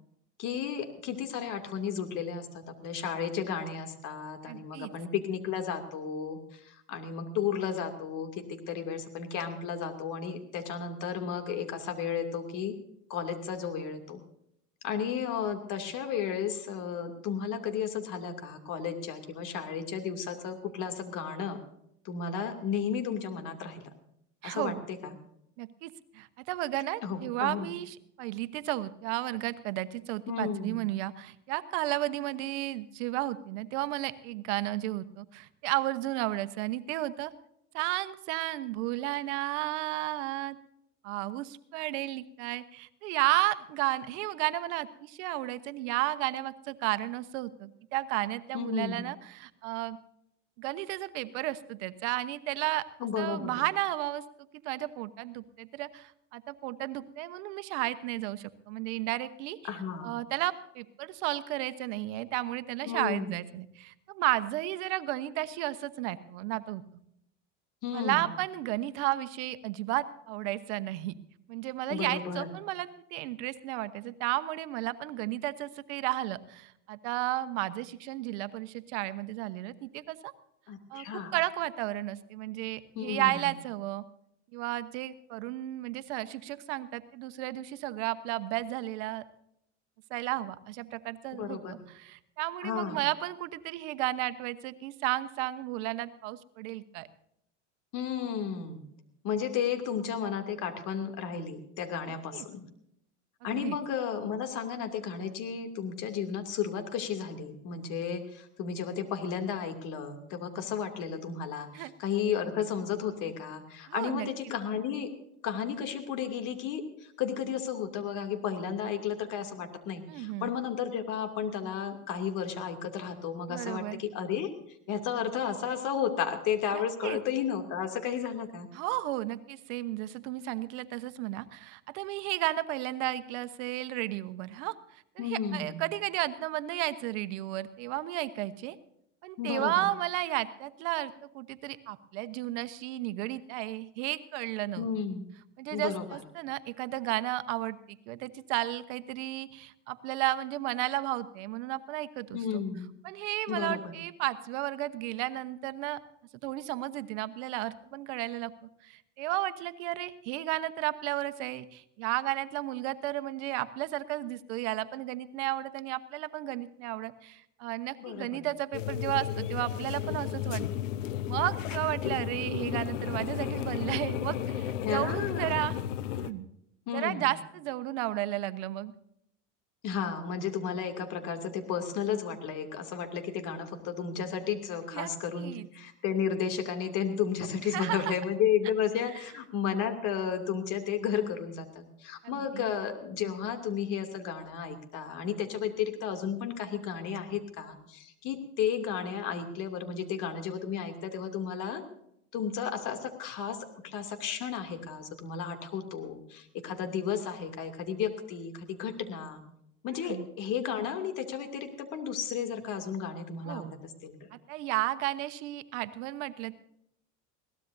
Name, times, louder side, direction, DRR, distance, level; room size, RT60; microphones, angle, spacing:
voice 1, 0.4-12.7 13.1-14.2 14.8-21.6 22.0-23.8 24.4-25.1 27.0-27.7 30.3-30.9 48.5-49.1 53.0-53.6 59.7-60.1 62.8-63.4 67.8-68.3 71.9-72.5 80.7-81.3 82.9-83.5 91.4-91.8 92.6-93.0 97.9-98.8 99.2-102.6 103.4-115.1 115.4-124.5 124.9-128.7 135.2-135.8 139.4-139.9 144.8-145.3 145.7-146.2 152.3-153.0 153.5-153.9 168.0-168.4 174.8-175.6 176.9-177.3 179.8-201.8 202.3-209.4 209.8-214.3, left 8 dB, 55° left, 6 dB, 2.7 m, -33 dB
voice 2, 4.5-4.9 24.4-24.8 25.6-37.3 37.7-40.6 41.0-50.0 50.6-52.9 53.2-54.2 54.6-59.6 60.0-67.0 67.9-71.1 71.5-80.3 80.9-81.1 81.3-84.0 84.5-89.2 90.1-97.1 102.3-102.4 103.4-103.8 111.7-111.9 113.9-114.3 120.1-120.5 123.5-124.0 127.0-127.2 128.7-138.8 139.2-144.9 145.6-152.6 153.0-156.0 156.4-158.5 158.8-170.6 171.3-175.8 176.1-176.5 176.9-178.9 184.9-185.7 187.7-188.1 192.2-192.7 210.0-210.3 213.4-213.7 214.3-216.6, right 17 dB, 70° right, 12 dB, 1.1 m, -33 dB
sound 1, 168.7-176.3, left 11 dB, 85° left, 0.9 m, -33 dB
21.5 x 17.5 x 2.7 m, 0.75 s
hypercardioid pair, 90°, 36 cm